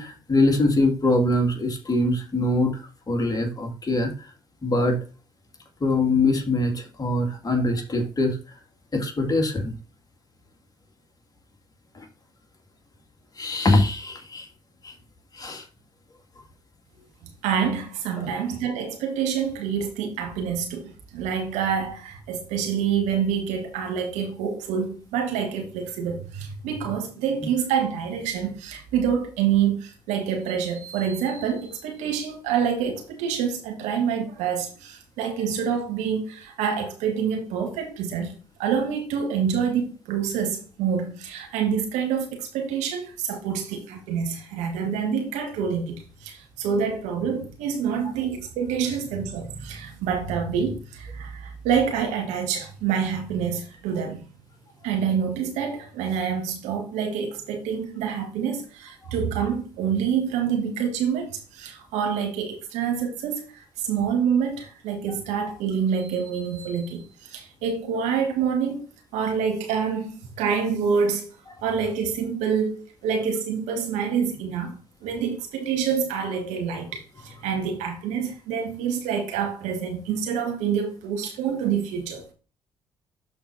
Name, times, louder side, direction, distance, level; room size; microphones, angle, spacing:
voice 1, 0.0-4.3 4.6-5.0 5.8-8.4 8.9-9.7 11.9-12.1 13.4-14.5 14.8-14.9 15.3-15.7 18.2-18.3 59.0-59.1, left 2 dB, 30° left, 2.3 m, -23 dB
voice 2, 17.4-38.3 38.6-54.2 54.8-71.3 71.6-82.3, right 7 dB, 70° right, 1.7 m, -27 dB
12.0 x 4.3 x 2.8 m
hypercardioid pair, 45°, 12 cm